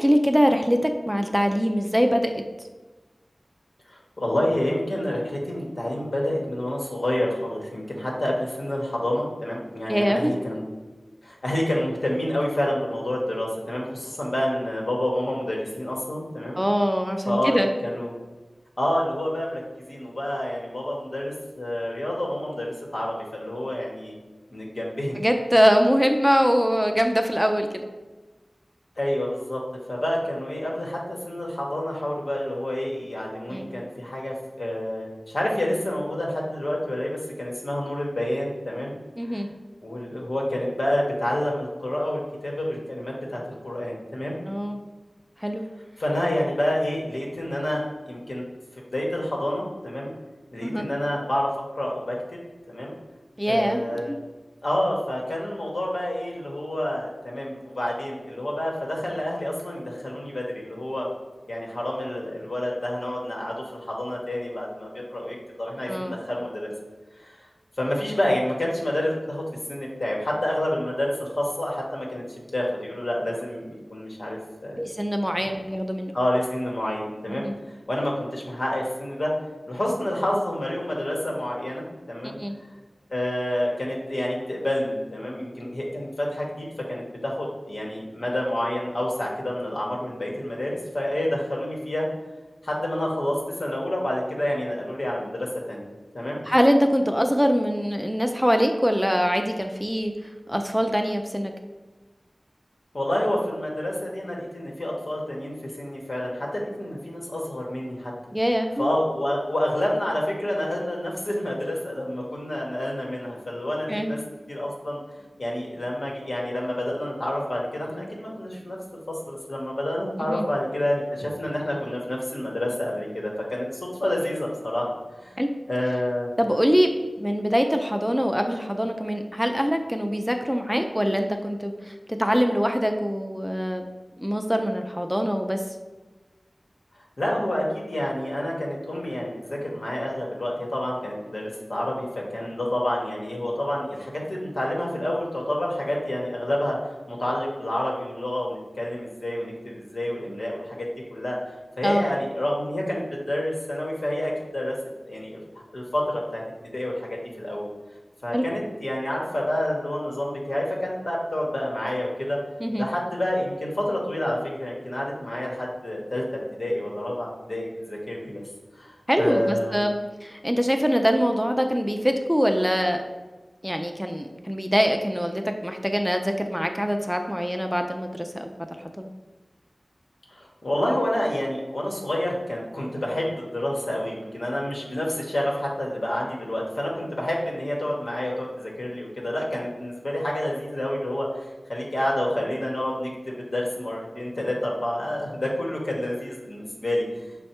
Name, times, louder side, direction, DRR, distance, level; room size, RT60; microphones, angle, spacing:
voice 1, 0.0-2.4 9.9-10.3 16.6-17.7 25.2-27.9 33.5-33.7 39.2-39.5 44.5-44.8 45.4-45.6 50.6-50.9 53.4-54.2 65.9-66.2 74.8-76.1 77.3-77.5 82.4-82.6 96.5-100.1 100.5-101.5 108.3-108.9 113.9-114.2 120.2-120.4 125.4-125.5 126.4-133.9 134.2-135.6 151.8-152.0 158.3-158.5 162.6-162.9 169.1-173.0 173.6-178.5 178.8-179.1, equal, ahead, 4 dB, 0.3 m, -23 dB
voice 2, 3.9-10.7 11.2-16.6 17.2-18.1 18.8-19.6 19.9-24.1 24.5-25.2 29.0-29.6 29.9-38.9 39.2-39.4 39.8-44.4 46.0-48.4 48.7-50.1 50.5-52.2 52.7-52.9 53.5-54.2 54.6-61.1 61.5-66.7 67.2-67.4 67.8-72.2 72.5-74.8 75.5-75.6 76.1-77.5 77.9-79.3 79.7-82.4 83.1-92.1 92.6-95.9 96.1-96.4 102.9-108.1 108.8-114.2 114.5-115.0 115.4-118.8 119.3-124.9 125.2-125.4 125.7-126.3 137.2-151.4 151.8-154.8 155.0-155.4 155.7-156.4 156.7-157.1 157.4-157.7 158.2-162.4 162.8-166.2 166.6-168.4 168.8-169.8 180.3-197.1, left 1 dB, 75° left, -3 dB, 1.0 m, -28 dB
5.4 x 2.1 x 4.3 m, 1.2 s
wide cardioid pair, 55°, 0 cm